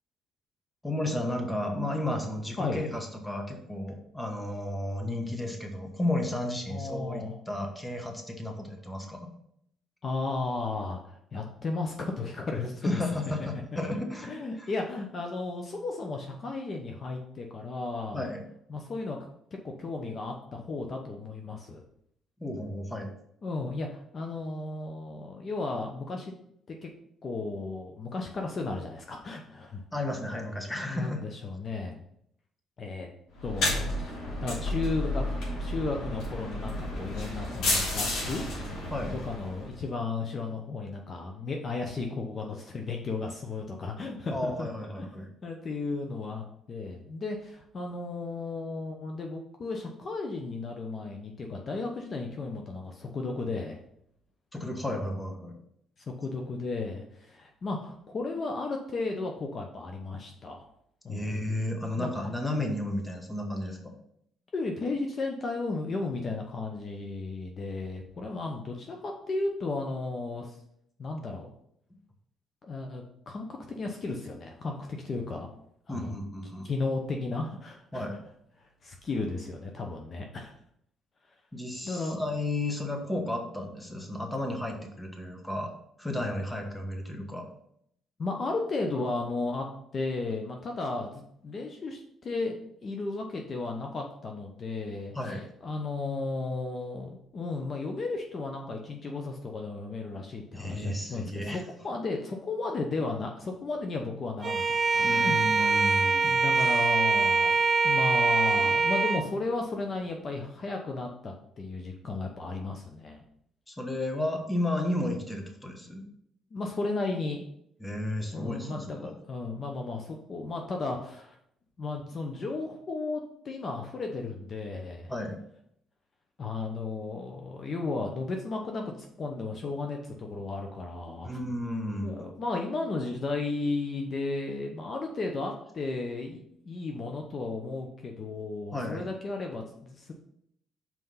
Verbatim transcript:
小森さんなんか、まあ今その自己啓はい。発とか結構、あのー人気ですけど、小森さん自身そういっあた啓発的なことやってますか？ あ、ああ、やってますかと聞かれるとですねいや、あの、そもそも社会人に入ってから、はい。まあそういうのは結構興味があった方だと思います。おお、はい。うん、いや、あのー要は昔って結構、昔からそういうのあるじゃないですか。ありますね。はい、昔から。なんでしょうね。えーっと、なんか中学、中学の頃のなんかこういろんなその雑誌はい。とかの一番後ろの方になんかめ怪しい広告が載ってて勉強が進むとか ああ、はいはいはいはい。っていうのはあって、で、あのーで、僕、社会人になる前にっていうか大学時代に興味持ったのが速読で、速読、はいはいはいはい。速読で、まあ、これはある程度は効果はやっぱありました。うえん。え、あのなんかま斜めに読むみたいな、そんな感じですか？というよりページ全体を読む、読むみたいな感じで、これはまあどちらかっていうと、あの、なんだろう、あ感覚的なスキルですよね。感覚的というか、うんうんあの、きうんうん。機能的な はい。スキルですよね、多分ね。だか実ら、際、それは効果あったんです。その頭に入ってくるというか、普段より早く読めるというか。まあ、ある程度はもうあって、まあ、ただ、ず練習しているわけではなかったので、はい。あのーうん、まあ、読める人はなんかいちにちごさつとかでも読めるらしいって話ええ、は聞くんですけど、すげえ。そこまで、そこまでではな、そこまでには僕はならなかった。うーん。だから、まあ、まあでもそれはそれなりにやっぱり早くなったっていう実感はやっぱありますね。それは今にも生きてるってことです。まあそれなりに、ええ、すごいでうん、すね、まあだかそれは。ら、うん、まあまあまあそこ、まあただ、まあその情報って今溢れてるんで、はい。あの、要は、のべつ幕なく突っ込んでもしょうがねえってところがあるかうーら、ん。うんまあ今の時代で、まあある程度あっていいものとは思うけど、それはい。だけあればす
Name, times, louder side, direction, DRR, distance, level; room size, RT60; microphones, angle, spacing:
voice 1, 0.8-9.3 12.8-14.3 14.6-14.7 18.1-18.4 22.4-23.1 29.9-31.2 38.9-39.2 44.3-45.3 54.5-55.6 61.1-64.0 75.9-76.7 77.9-78.2 81.5-85.7 86.0-87.4 95.1-95.4 100.5-101.6 105.0-106.8 113.7-116.0 117.8-119.1 125.1-125.4 131.2-132.3 138.7-139.1, left 1 dB, 10° left, 3 dB, 1.3 m, -33 dB
voice 2, 6.7-7.4 10.0-13.0 13.5-13.6 14.2-18.3 18.7-19.2 19.6-21.8 23.4-26.3 26.7-26.9 27.2-29.8 30.9-32.0 32.8-33.1 33.4-38.4 39.1-44.7 45.0-45.1 45.4-53.8 56.1-60.7 61.0-61.3 62.0-62.1 64.5-70.6 71.0-71.5 72.6-75.5 75.9-76.1 76.6-78.1 78.6-80.5 81.8-82.2 88.2-105.4 106.2-113.2 116.5-117.5 118.3-121.4 121.8-125.1 126.4-131.3 132.0-140.1, left 3 dB, 40° left, 2 dB, 0.8 m, -34 dB
sound 1, 33.4-39.8, left 1 dB, 85° left, 3.0 m, -31 dB
Bowed string instrument, 104.4-109.3, right 4 dB, 30° right, 0.6 m, -24 dB
5.8 x 4.5 x 5.6 m, 0.72 s
cardioid pair, 120°, 0 cm